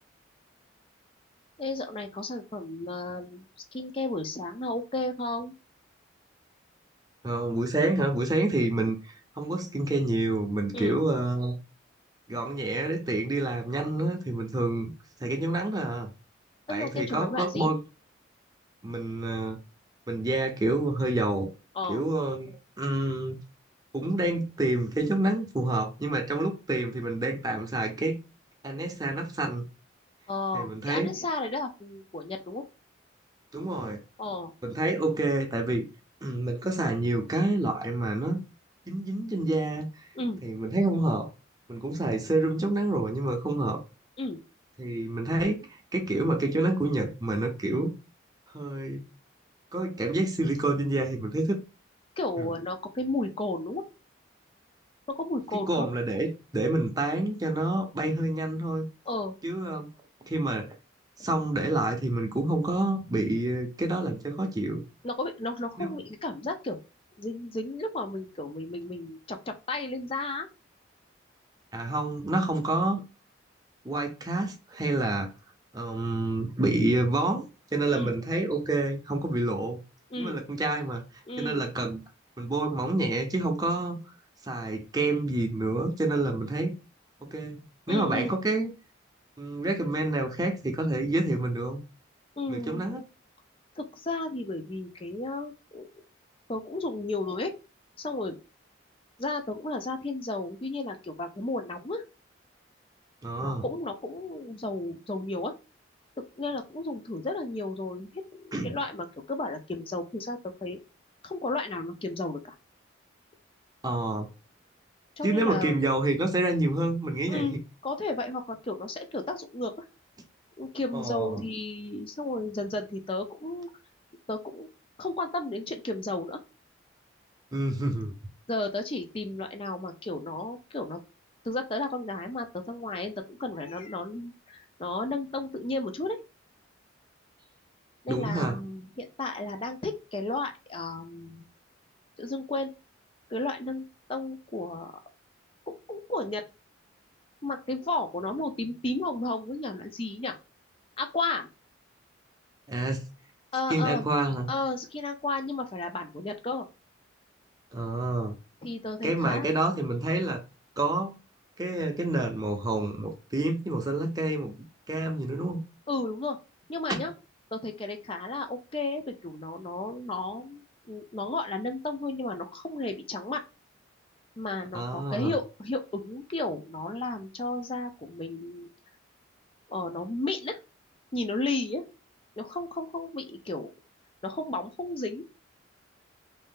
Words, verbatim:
Ê, dạo này có sản phẩm uh, skincare buổi sáng nào ok không? Ờ, buổi sáng hả? Buổi sáng thì mình không có skincare nhiều, mình kiểu Ừ. ờ, gọn nhẹ để tiện đi làm nhanh á, thì mình thường xài kem chống nắng à. Tức là Bạn kem thì chống nắng có loại có gì? bôi mình ờ, mình da kiểu hơi dầu, Ờ. kiểu uh, cũng đang tìm kem chống nắng phù hợp, nhưng mà trong lúc tìm thì mình đang tạm xài cái Anessa nắp xanh. Ờ. Thì mình Cái thấy Anessa đấy là của Nhật đúng không? đúng rồi, Ờ. mình thấy ok, tại vì mình có xài nhiều cái loại mà nó dính dính trên da Ừ. thì mình thấy không hợp. Mình cũng xài serum chống nắng rồi nhưng mà không hợp. Ừ. Thì mình thấy cái kiểu mà kem chống nắng của Nhật mà nó kiểu hơi có cảm giác silicone trên da thì mình thấy thích. Ừ. Kiểu nó có cái mùi cồn đúng không? Nó có mùi Cái cồn cồn không? là để để mình tán cho nó bay hơi nhanh thôi, Ờ. chứ ờ, khi mà xong để lại thì mình cũng không có bị cái đó làm cho khó chịu. Nó có bị nó nó Nếu không bị cái cảm giác kiểu dính dính lúc mà mình kiểu mình mình mình chọc chọc tay lên da á. à không, nó không có white cast hay là um, bị vón, cho nên là Ừ. mình thấy ok, không có bị lộ. Chứ mình Ừ. là con trai mà, cho nên Ừ. là cần mình bôi mỏng nhẹ chứ không có xài kem gì nữa, cho nên là mình thấy ok. Nếu Ừ. mà bạn Ừ. có cái um, recommend nào khác thì có thể giới thiệu mình được không, Ừ. người chống nắng á. Thực ra thì bởi vì cái ờ, tớ cũng dùng nhiều rồi ấy, xong rồi da tớ cũng là da thiên dầu, tuy nhiên là kiểu vào cái mùa nóng á nó Ờ, cũng nó cũng dầu dầu nhiều á, thực nên là cũng dùng thử rất là nhiều rồi, hết những cái loại mà kiểu cơ bản là kiềm dầu thì ra tớ thấy không có loại nào mà kiềm dầu được cả, ờ, cho chứ nên nếu mà là kiềm dầu thì nó sẽ ra nhiều hơn, mình nghĩ ừ, vậy. có thể vậy, hoặc là kiểu nó sẽ kiểu tác dụng ngược á. Kiềm dầu Ờ, thì xong rồi dần dần thì tớ cũng tớ cũng không quan tâm đến chuyện kiềm dầu nữa, ừ. giờ tớ chỉ tìm loại nào mà kiểu nó kiểu nó thực ra tớ là con gái mà tớ ra ngoài ấy, tớ cũng cần phải nó nó nó nâng tông tự nhiên một chút đấy, nên Đúng là ha. hiện tại là đang thích cái loại um, tự dưng quên, cái loại nâng tông của cũng cũng của Nhật, mà cái vỏ của nó màu tím tím hồng hồng với nhỉ, là gì nhỉ? Aqua à? À, ờ Skin ờ Aqua hả? ờ Skin Aqua nhưng mà phải là bản của Nhật cơ, Ờ, thì tớ thấy cái khá. mà cái đó thì mình thấy là có cái cái nền màu hồng, màu tím với màu xanh lá cây, màu cam gì nữa đúng không? Ừ đúng rồi, nhưng mà nhá, tôi thấy cái đấy khá là ok ấy, vì kiểu nó nó nó nó gọi là nâng tông thôi nhưng mà nó không hề bị trắng mặt, mà nó có cái À, hiệu hiệu ứng kiểu nó làm cho da của mình ờ, nó mịn á, nhìn nó lì á, nó không không không bị kiểu nó không bóng không dính,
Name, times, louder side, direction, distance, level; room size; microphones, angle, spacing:
voice 1, 1.6-3.4 3.7-5.5 10.7-11.0 16.7-17.7 21.7-22.0 30.3-32.6 34.2-34.5 40.1-40.4 44.2-44.4 52.2-53.9 55.1-55.9 59.1-59.3 65.0-66.8 67.2-70.5 77.9-78.2 80.1-80.4 81.3-81.6 87.9-88.3 92.4-92.9 93.8-95.9 96.5-97.6 98.0-98.4 99.2-102.0 103.4-105.5 106.4-110.8 111.2-112.5 115.2-115.7 117.3-117.6 117.8-119.9 120.6-123.7 124.3-124.7 125.0-126.4 128.5-131.0 131.4-136.2 138.0-141.5 142.2-142.7 143.3-143.8 144.1-144.9 145.7-146.4 147.4-150.4 151.0-151.5 153.5-154.1 154.5-156.7 158.6-159.6 165.9-166.4 166.7-167.1 167.5-173.4 174.4-178.7 179.7-180.6 181.1-181.8 182.4-183.7 184.2-185.3, left 2 dB, 30° left, 0.5 m, -33 dB
voice 2, 7.2-11.5 12.3-14.9 15.2-16.1 16.7-17.8 18.8-19.6 20.1-21.5 21.9-23.4 23.9-28.2 28.6-29.6 30.5-31.1 33.5-34.0 34.6-35.8 36.2-38.4 38.9-39.9 40.4-41.3 41.7-43.8 44.8-47.9 48.5-49.0 49.7-51.6 52.4-52.5 55.7-58.9 59.4-59.9 60.3-60.7 61.2-64.8 65.8-65.9 71.7-73.0 73.8-75.3 75.7-77.5 77.7-79.8 80.2-81.0 81.4-82.0 82.4-84.0 84.5-86.7 87.2-88.7 89.4-91.8 92.5-93.0 103.2-103.6 108.5-108.7 113.8-114.3 115.2-117.6 120.9-121.4 127.5-128.1 138.1-138.6 152.7-153.0 153.7-154.5 157.7-158.4 159.0-160.4 160.8-161.2 161.6-164.5 164.9-165.6 166.9-167.0 174.7-175.3, right 2 dB, 20° right, 0.6 m, -28 dB
3.1 x 2.7 x 3.7 m
head